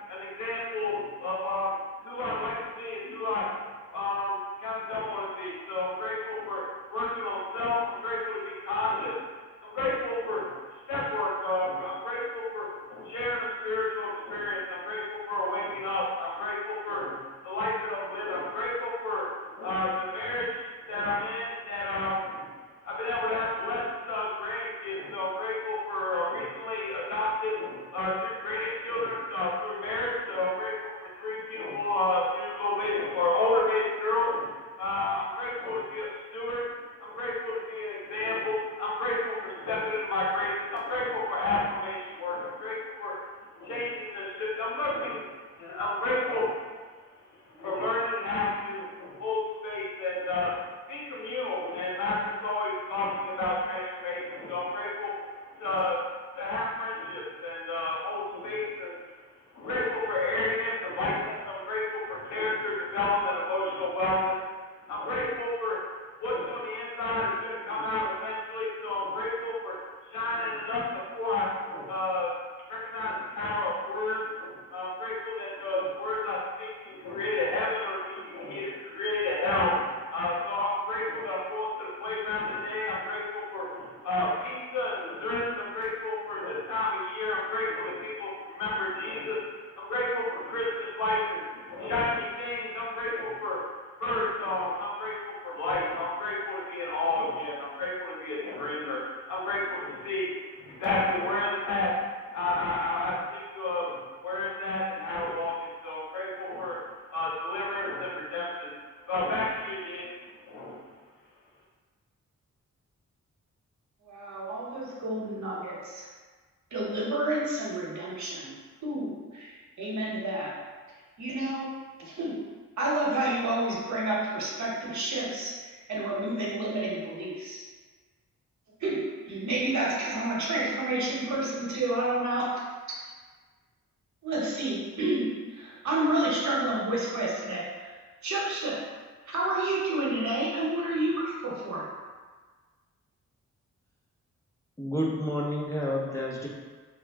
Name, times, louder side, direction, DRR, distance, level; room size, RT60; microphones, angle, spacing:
voice 1, 0.1-3.5 3.9-6.6 6.9-9.2 9.6-10.5 10.9-17.2 17.4-22.5 22.8-36.6 37.0-43.2 43.5-45.3 45.5-46.6 47.5-50.6 50.9-56.0 56.3-59.0 59.5-64.4 64.9-65.8 66.2-69.8 70.1-72.3 72.7-93.6 94.0-102.0 102.2-105.5 105.8-106.8 107.1-108.7 109.1-110.1 110.4-110.8, left 2 dB, 80° left, -4 dB, 0.9 m, -31 dB
voice 2, 114.0-116.1 116.7-118.5 118.8-120.5 121.2-121.7 122.0-122.3 122.8-127.6 128.8-129.0 129.3-132.6 134.2-138.0 138.2-138.8 139.3-141.9, right 1 dB, 70° right, -4 dB, 0.9 m, -30 dB
voice 3, 144.8-146.5, left 1 dB, 10° left, -3 dB, 0.6 m, -30 dB
3.0 x 2.2 x 3.4 m, 1.4 s
cardioid pair, 85°, 30 cm